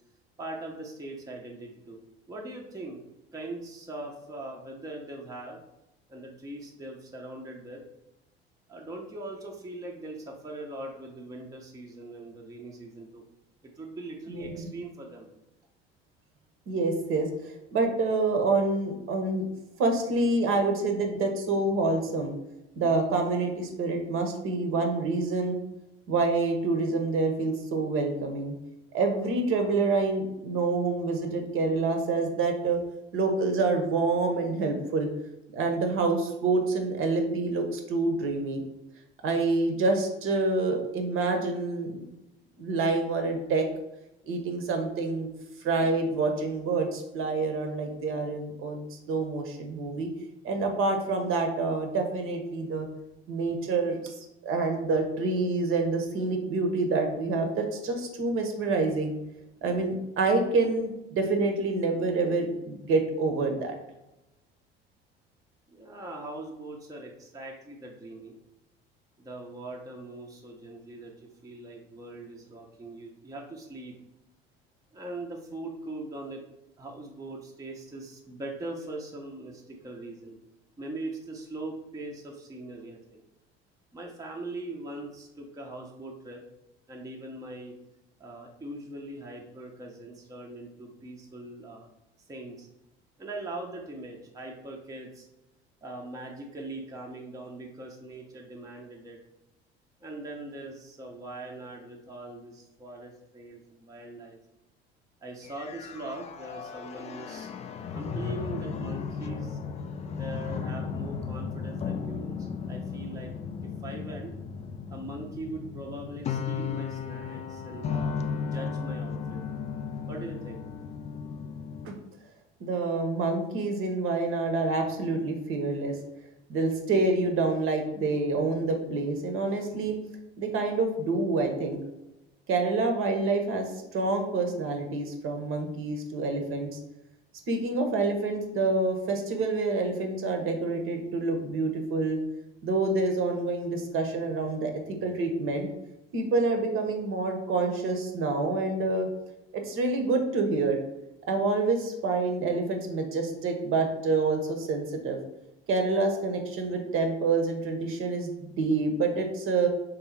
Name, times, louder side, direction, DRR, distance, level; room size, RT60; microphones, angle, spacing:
voice 1, 0.4-2.0 2.3-3.0 3.3-5.6 6.1-7.8 8.7-13.2 13.6-15.3 65.7-68.4 69.2-74.0 74.9-76.4 76.8-80.4 80.8-83.2 83.9-86.4 86.9-87.8 88.2-91.9 92.3-92.7 93.2-95.3 95.8-99.2 100.0-104.4 105.2-107.5 107.9-109.6 110.1-113.3 113.6-114.4 114.9-118.1 118.5-119.4 120.1-120.6, right 2 dB, 10° right, 0 dB, 0.7 m, -41 dB
voice 2, 14.3-14.7 16.7-19.5 19.8-22.3 22.8-25.6 26.1-28.5 28.9-32.8 33.1-35.1 35.5-38.6 39.2-42.0 42.6-43.6 44.3-45.3 45.6-50.1 50.4-52.9 53.3-54.1 54.4-59.1 59.6-63.8 121.8-121.9 122.6-125.9 126.5-130.0 130.4-131.8 132.5-136.7 137.5-142.2 142.6-145.7 146.1-149.1 149.5-150.8 151.3-155.2 155.7-159.7, right 3 dB, 45° right, 4 dB, 0.9 m, -27 dB
piano uncovered, 105.4-121.9, left 6 dB, 25° left, 0.3 m, -35 dB
3.5 x 2.7 x 4.3 m, 0.92 s
figure-of-eight pair, 65°, 30 cm